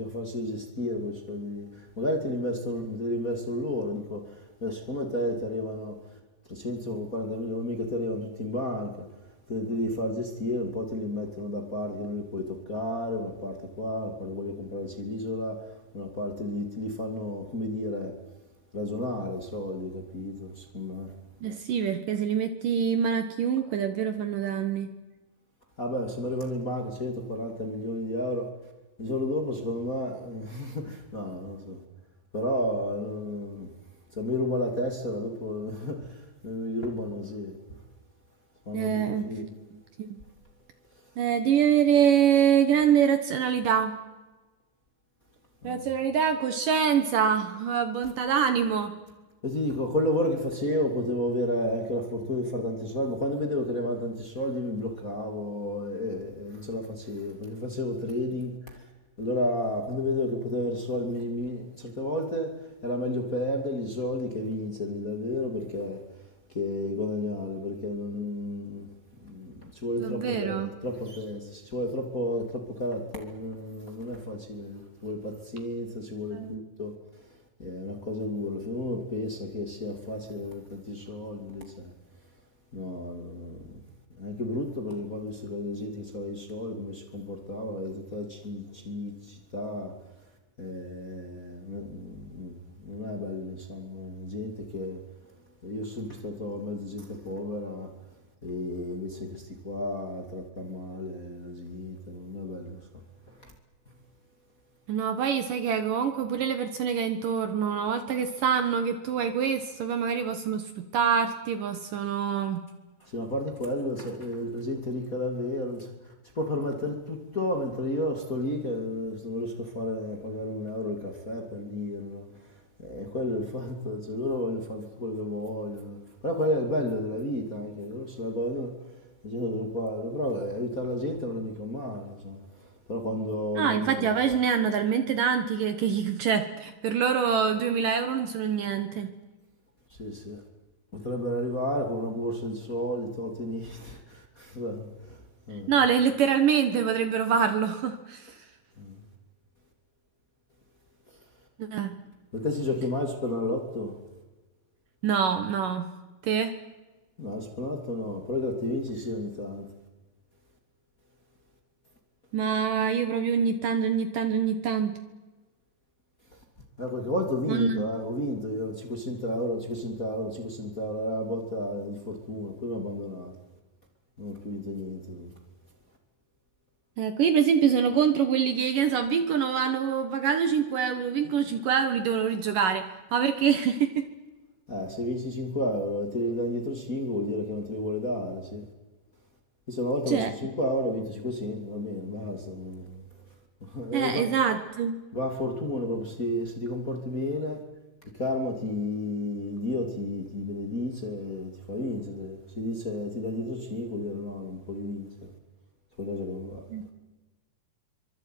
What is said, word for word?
Faccio gestire questo di... magari te li investono, te li investono loro, dico, secondo te ti arrivano trecentoquaranta milioni, mica ti arrivano tutti in banca, te li devi far gestire, un po' te li mettono da parte che non li puoi toccare, una parte qua, quando voglio comprarci l'isola, una parte lì, te li fanno, come dire, ragionare i soldi, capito? Secondo me. Eh sì, perché se li metti in mano a chiunque davvero fanno danni. Ah beh, se mi arrivano in banca centoquaranta milioni di euro, il giorno dopo secondo me, no, non so, però se mi ruba la tessera dopo mi rubano così. Eh, sì. eh, devi avere grande razionalità, razionalità, coscienza, bontà d'animo. E ti dico, col lavoro che facevo potevo avere anche la fortuna di fare tanti soldi, ma quando vedevo che arrivavano tanti soldi mi bloccavo e, e non ce la facevo, perché facevo trading. Allora quando vedevo che potevo avere soldi, mi, mi, certe volte era meglio perderli i soldi che vincerli davvero, perché che guadagnarli, perché non, ci vuole troppo, troppo testa, ci vuole troppo, troppo carattere, non, non è facile, ci vuole pazienza, ci vuole tutto. È una cosa dura, uno pensa che sia facile avere tanti soldi, invece no, è anche brutto, perché quando ho visto che la gente che aveva i soldi, come si comportava, tutta la cinicità, eh, non è bello, insomma, gente che, io sono sempre stato mezzo gente povera, e invece questi qua tratta male la gente, non è bello, insomma. No, poi sai che comunque pure le persone che hai intorno, una volta che sanno che tu hai questo, poi magari possono sfruttarti, possono... Sì, ma a parte quello, la gente ricca davvero, si può permettere tutto, mentre io sto lì che non riesco a fare, a pagare un euro il caffè, per dirlo. E quello è il fatto, cioè loro vogliono fare tutto quello che vogliono. Però quello è il bello della vita, anche, loro se la vogliono, però aiutare la gente non è mica male, insomma. Però quando... Ah, infatti ma poi ce ne hanno talmente tanti che, che cioè, per loro duemila euro non sono niente. Sì, sì. Potrebbero arrivare con una borsa di soldi, otteniti. No, letteralmente potrebbero farlo. Eh. Ma te ci giochi mai al Superenalotto? No, no. Te? No, al Superenalotto no, però i gratta e vinci sì ogni tanto. Ma io proprio ogni tanto, ogni tanto, ogni tanto. Eh, qualche volta ho vinto, eh, ho vinto, io cinquecento euro, cinquecento euro, cinquecento euro, era una botta di fortuna, poi mi ho abbandonato, non ho più vinto niente. Ecco, io per esempio sono contro quelli che, che ne so, vincono, hanno pagato cinque euro, vincono cinque euro, li devono rigiocare, ma perché? Eh, se vinci cinque euro e te li dai indietro cinque vuol dire che non te li vuole dare, sì. Io una volta ho messo cinque euro, ho vinto cinquecento, va bene, basta. Eh, va, esatto. Va a fortuna, proprio se, se ti comporti bene, il karma ti, Dio ti, ti benedice e ti fa vincere. Se dice ti dà dietro cinque, vuol dire no, non puoi vincere. Qualcosa che non va.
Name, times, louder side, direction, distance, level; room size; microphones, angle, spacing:
voice 1, 0.0-4.3 4.6-6.0 6.5-9.1 9.5-15.6 15.9-18.1 18.7-21.1 25.8-28.5 29.0-31.8 32.3-33.7 34.1-37.8 38.7-39.5 45.6-45.9 49.4-58.8 59.2-62.5 62.8-66.0 66.5-68.9 69.2-76.9 77.6-81.9 82.7-83.7 84.2-89.9 90.6-95.0 95.6-97.9 98.4-102.8 103.4-103.5 113.0-115.9 116.3-122.2 122.8-126.0 126.2-128.7 129.2-132.4 132.9-134.1 140.0-140.4 140.9-145.2 145.5-145.7 148.8-149.0 152.3-153.9 157.2-159.7 166.8-173.3 174.2-175.3 184.7-188.7 189.7-193.0 193.6-194.4 195.1-197.6 198.1-205.3 206.0-206.6, left 1 dB, 25° left, 2.2 m, -32 dB
voice 2, 21.4-24.9 38.7-39.3 41.2-43.9 45.6-48.9 70.0-70.7 76.3-76.6 104.9-112.6 133.6-139.1 145.7-148.3 151.6-151.9 155.0-155.9 156.2-156.5 162.3-164.9 167.5-167.9 177.0-182.8 183.1-184.1 190.1-190.3 193.9-195.0 206.7-206.8, right 7 dB, 65° right, 2.5 m, -25 dB
24.5 x 24.0 x 9.2 m
omnidirectional pair, 4.8 m